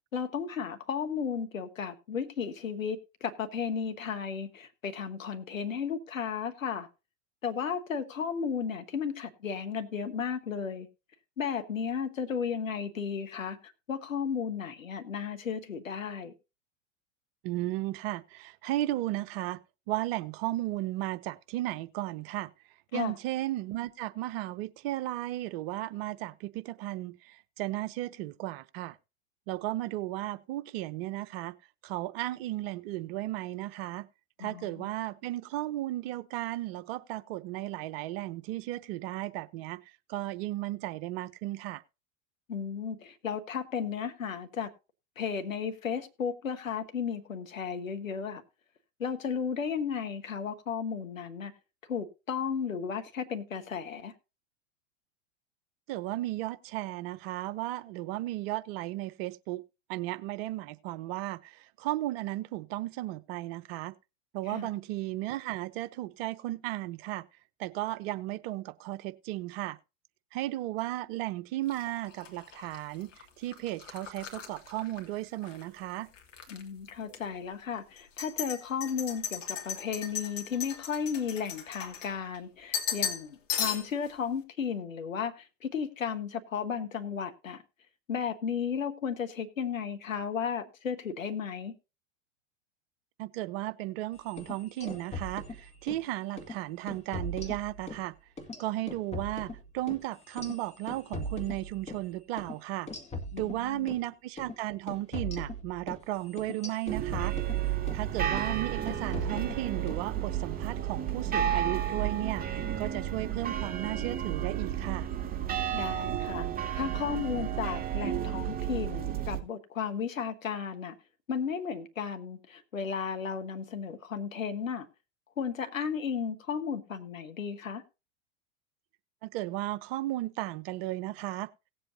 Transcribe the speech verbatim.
เราต้องหาข้อมูลเกี่ยวกับวิถีชีวิตกับประเพณีไทยไปทำคอนเทนต์ให้ลูกค้าค่ะแต่ว่าเจอข้อมูลเนี่ยที่มันขัดแย้งกันเยอะมากเลยแบบเนี้ยจะดูยังไงดีคะว่าข้อมูลไหนอ่ะน่าเชื่อถือได้อืมค่ะให้ดูนะคะว่าแหล่งข้อมูลมาจากที่ไหนก่อนค่ะอค่ะย่างเช่นมาจากมหาวิทยาลัยหรือว่ามาจากพิพิธภัณฑ์จะน่าเชื่อถือกว่าค่ะแล้วก็มาดูว่าผู้เขียนเนี่ยนะคะเขาอ้างอิงแหล่งอื่นด้วยไหมนะคะอ๋อถ้าเกิดว่าเป็นข้อมูลเดียวกันแล้วก็ปรากฏในหลายๆแหล่งที่เชื่อถือได้แบบเนี้ยก็ยิ่งมั่นใจได้มากขึ้นค่ะ อืมแล้วถ้าเป็นเนื้อหาจากเพจในเฟซบุ๊กล่ะคะที่มีคนแชร์เยอะๆอะเราจะรู้ได้ยังไงคะว่าข้อมูลนั้นน่ะถูกต้องหรือว่าแค่เป็นกระแสถ้าเกิดว่ามียอดแชร์นะคะว่าหรือว่ามียอดไลค์ในเฟซบุ๊กอันเนี้ยไม่ได้หมายความว่าข้อมูลอันนั้นถูกต้องเสมอไปนะคะเพราะว่าค่ะ บางทีเนื้อหาจะถูกใจคนอ่านค่ะแต่ก็ยังไม่ตรงกับข้อเท็จจริงค่ะให้ดูว่าแหล่งที่มากับหลักฐานที่เพจเขาใช้ประกอบข้อมูลด้วยเสมอนะคะ อืมเข้าใจแล้วค่ะ ถ้าเจอข้อมูลเกี่ยวกับประเพณีที่ไม่ค่อยมีแหล่งทางการ อย่างความเชื่อท้องถิ่นหรือว่าพิธีกรรมเฉพาะบางจังหวัดน่ะแบบนี้เราควรจะเช็คยังไงคะว่าเชื่อถือได้ไหมถ้าเกิดว่าเป็นเรื่องของท้องถิ่นนะคะที่หาหลักฐานทางการได้ยากอะค่ะก็ให้ดูว่าตรงกับคำบอกเล่าของคนในชุมชนหรือเปล่าค่ะดูว่ามีนักวิชาการท้องถิ่นน่ะมารับรองด้วยหรือไม่นะคะถ้าเกิดว่ามีเอกสารท้องถิ่นหรือว่าบทสัมภาษณ์ของผู้สูงอายุด้วยเนี่ยก็จะช่วยเพิ่มความน่าเชื่อถือได้อีกค่ะ ได้ค่ะ ถ้าข้อมูลจากแหล่งท้องถิ่นกับบทความวิชาการน่ะมันไม่เหมือนกัน เวลาเรานำเสนอคอนเทนต์น่ะควรจะอ้างอิงข้อมูลฝั่งไหนดีคะถ้าเกิดว่าข้อมูลต่างกันเลยนะคะ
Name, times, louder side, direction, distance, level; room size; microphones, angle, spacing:
voice 1, 0.1-6.9 7.4-10.9 11.4-16.3 22.9-23.1 34.4-34.9 42.5-44.7 45.2-48.4 49.0-51.5 51.9-54.1 64.5-64.7 76.5-87.6 88.1-91.7 103.3-103.9 115.7-116.5 116.7-120.9 121.3-124.9 125.4-127.8, left 7 dB, 85° left, 1.5 m, -34 dB
voice 2, 17.4-19.6 19.9-22.5 22.9-29.0 29.5-31.6 31.8-34.1 34.4-39.8 40.1-41.8 55.9-59.6 59.9-63.9 64.3-67.3 67.6-69.8 70.3-73.1 73.4-76.1 93.2-98.1 98.6-102.9 103.4-107.3 107.9-112.4 112.8-115.1 129.2-131.5, right 16 dB, 50° right, 0.8 m, -35 dB
sound 1, 71.7-75.6 76.0-76.6 77.1-77.2 78.0-82.4 82.7-83.2 83.5-84.1, left 8 dB, 70° left, 2.7 m, -37 dB
sound 2, 94.3-96.1 96.4-96.6 96.9-98.1 98.4-102.1 102.4-102.5 102.9-104.0 104.4-104.6 104.9-108.1 108.4-108.6 108.9-110.0, equal, 15° left, 2.0 m, -40 dB
sound 3, 106.9-119.4, right 10 dB, 25° right, 2.0 m, -32 dB
18.0 x 7.8 x 2.7 m
hypercardioid pair, 105°, 38 cm